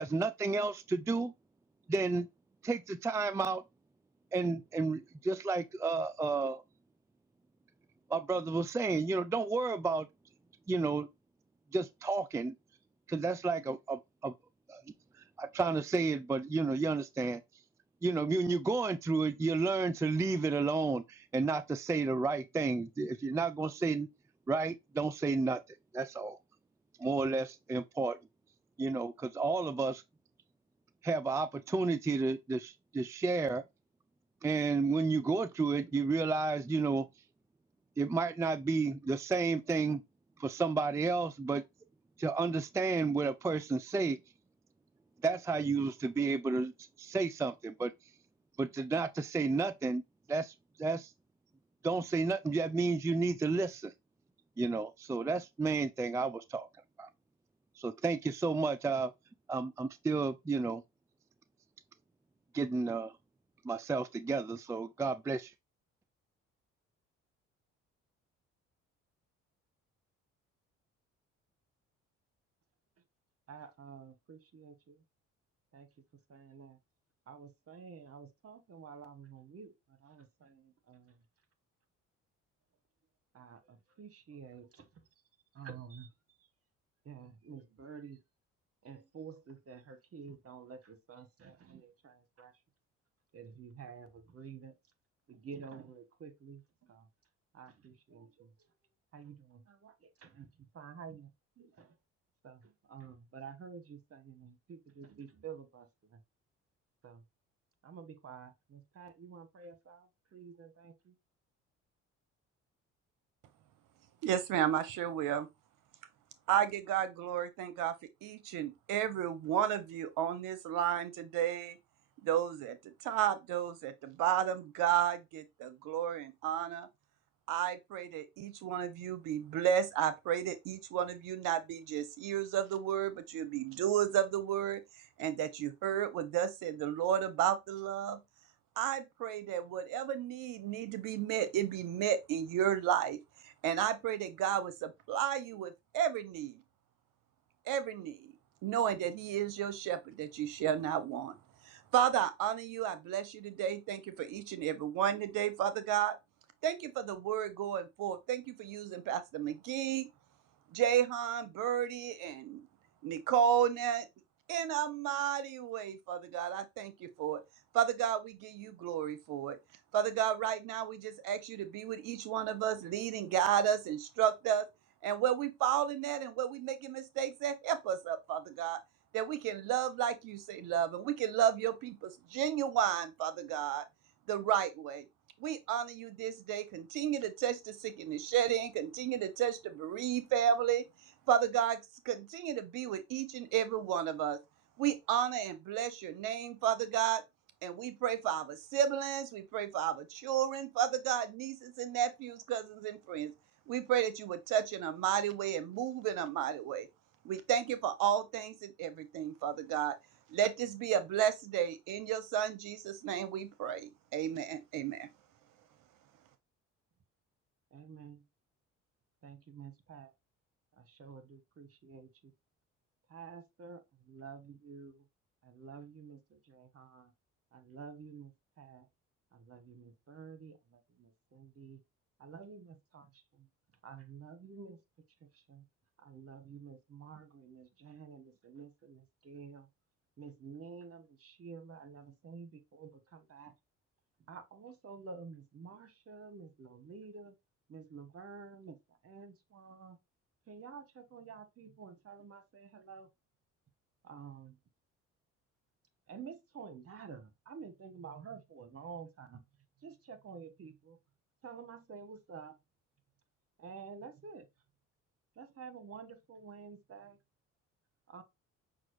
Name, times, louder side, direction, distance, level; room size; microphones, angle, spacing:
voice 1, 0.0-1.3 1.9-2.3 2.6-3.6 4.3-6.6 8.1-10.1 10.7-11.1 11.7-12.5 13.1-14.3 14.7-14.8 15.4-17.4 18.0-24.1 24.5-25.6 25.9-26.4 27.0-28.2 28.8-30.0 31.0-33.6 34.4-37.1 38.0-40.0 40.4-41.6 42.2-44.2 45.2-46.7 47.0-47.9 48.6-50.0 50.3-51.1 51.8-53.9 54.6-56.7 57.0-57.1 57.8-59.1 59.5-60.8 62.5-63.1 63.6-65.5, right 4 dB, 10° right, 0.3 m, -31 dB
voice 2, 73.5-75.0 75.7-75.9 76.3-76.8 77.3-79.7 80.0-81.1 83.3-84.9 85.5-86.1 87.0-88.2 88.8-92.5 93.3-94.7 95.3-96.6 96.9-97.1 97.5-98.5 99.1-99.9 100.2-100.5 100.7-101.3 101.6-101.9 102.4-102.6 102.9-105.9 107.0-107.2 107.8-111.1 217.7-218.2 219.2-220.1 220.9-222.1 223.1-223.8 224.1-225.0 225.4-227.1 227.5-228.3 228.6-228.8 229.3-231.8 232.2-233.1 233.8-234.8 235.5-235.6 236.0-239.7 240.2-243.5 244.3-247.3 247.7-248.8 249.0-250.0 250.5-253.1 254.0-254.5 256.1-259.4 259.8-261.0 261.4-262.5 263.6-264.5 265.4-267.2 268.1-268.2, right 6 dB, 45° right, 1.1 m, -50 dB
voice 3, 114.2-115.5 116.5-117.9 118.2-121.8 122.2-126.9 127.5-134.8 135.2-138.2 138.8-143.2 143.4-146.5 147.7-148.3 148.6-151.3 151.6-156.2 156.6-160.1 160.7-162.6 163.0-164.1 164.5-167.4 167.7-169.6 169.9-174.7 175.0-178.8 179.1-183.8 184.3-185.1 185.4-190.8 191.3-194.4 194.8-197.2 197.6-203.3 203.7-206.9 207.2-210.0 210.3-215.1, right 10 dB, 70° right, 0.6 m, -32 dB
6.0 x 2.4 x 3.0 m
supercardioid pair, 60°, 34 cm